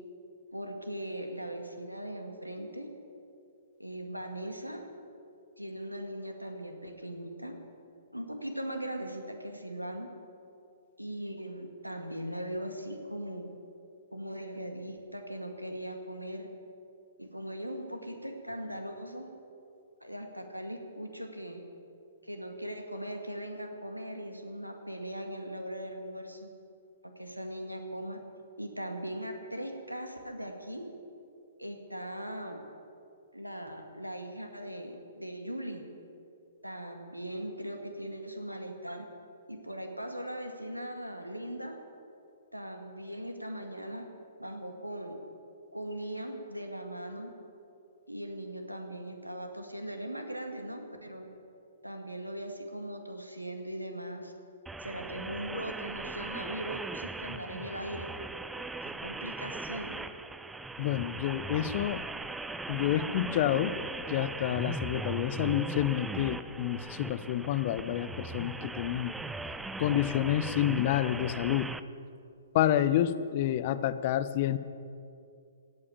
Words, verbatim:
porque la vecina de enfrente, eh, Vanessa, tiene una niña también pequeñita, un poquito más grandecita que Silvana, y mm, también la veo así como, como delgadita, que no quería comer, y como ella es un poquito escandalosa, hasta acá le escucho que, que no quiere comer, que venga a comer, y eso es una pelea en la hora del almuerzo para que esa niña coma. Y también a tres casas de aquí está la, la hija de, de Julie, también creo que tienen su malestar. Y por ahí pasó la vecina Linda, también esta mañana bajó con, con Ian de la mano y el niño también estaba tosiendo. Él es más grande, ¿no? Pero también lo vi así como tosiendo y demás. ¿Será que por lo de que tosen me van a desamparar el aire? ¿Tú qué sabes? Bueno, yo eso yo he escuchado que hasta la Secretaría de Salud se mete en esa situación cuando hay varias personas que tienen condiciones similares de salud. Para ellos eh, atacar si es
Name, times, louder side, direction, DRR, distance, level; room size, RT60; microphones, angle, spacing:
voice 1, 0.5-2.9 3.8-4.8 5.6-7.5 8.1-10.1 11.0-13.5 14.1-16.5 17.2-19.3 20.0-21.6 22.2-26.5 27.0-28.2 28.6-30.9 31.6-32.6 33.3-35.8 36.6-39.1 39.5-41.8 42.5-44.1 44.4-45.2 45.7-47.3 48.1-51.3 51.8-54.3 54.8-58.3 58.8-60.0, right 1 dB, 90° right, 4 dB, 2.0 m, -39 dB
sound 1, 54.7-71.8, right 3 dB, 5° right, 0.4 m, -39 dB
voice 2, 60.8-62.0 62.7-63.7 64.1-69.1 69.8-71.7 72.5-74.6, left 11 dB, 40° left, 14 dB, 0.7 m, -29 dB
17.0 x 8.7 x 8.7 m, 2.5 s
figure-of-eight pair, 120°, 0 cm